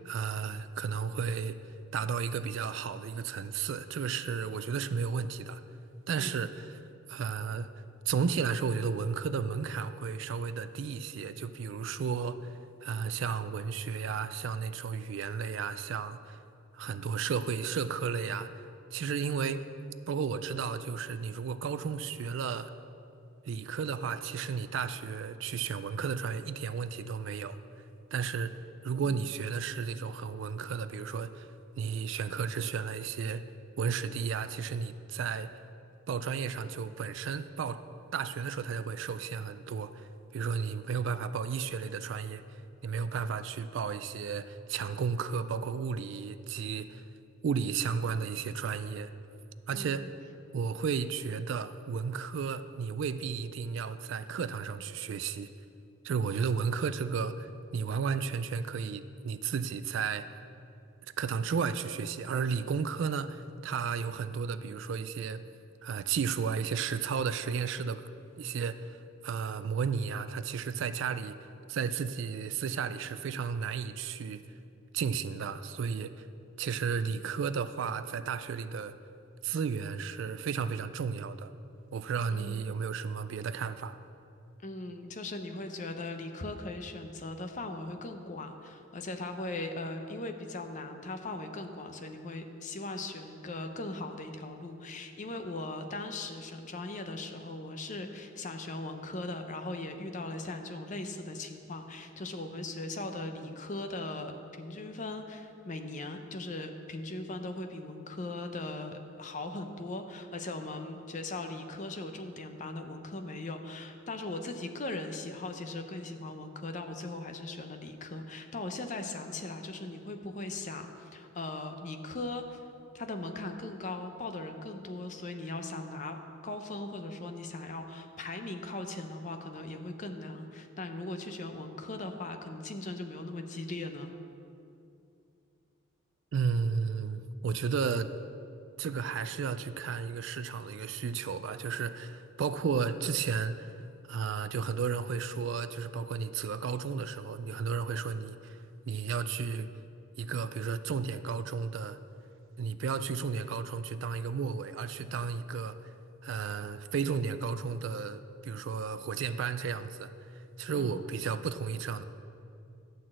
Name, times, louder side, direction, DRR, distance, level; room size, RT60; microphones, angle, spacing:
voice 1, 0.1-1.6 1.9-5.6 6.1-7.7 8.1-16.4 16.7-18.5 18.9-19.7 20.1-22.7 23.5-27.6 28.1-31.5 31.8-33.4 33.8-35.5 36.1-37.8 38.1-42.4 42.8-47.0 47.4-49.1 49.7-50.1 50.5-55.5 56.0-60.3 61.2-65.4 65.8-68.1 68.4-71.4 71.7-74.4 74.9-76.3 76.6-78.9 79.4-81.5 81.9-84.0 136.3-138.1 138.8-143.7 144.1-149.7 150.2-152.0 152.6-155.9 156.2-162.0, right 6 dB, 60° right, 13 dB, 0.3 m, -33 dB
voice 2, 82.2-82.7 84.6-122.7 122.9-126.2 126.4-134.1 160.7-161.0, left 2 dB, 35° left, 6 dB, 0.6 m, -39 dB
11.0 x 4.0 x 7.4 m, 2.6 s
head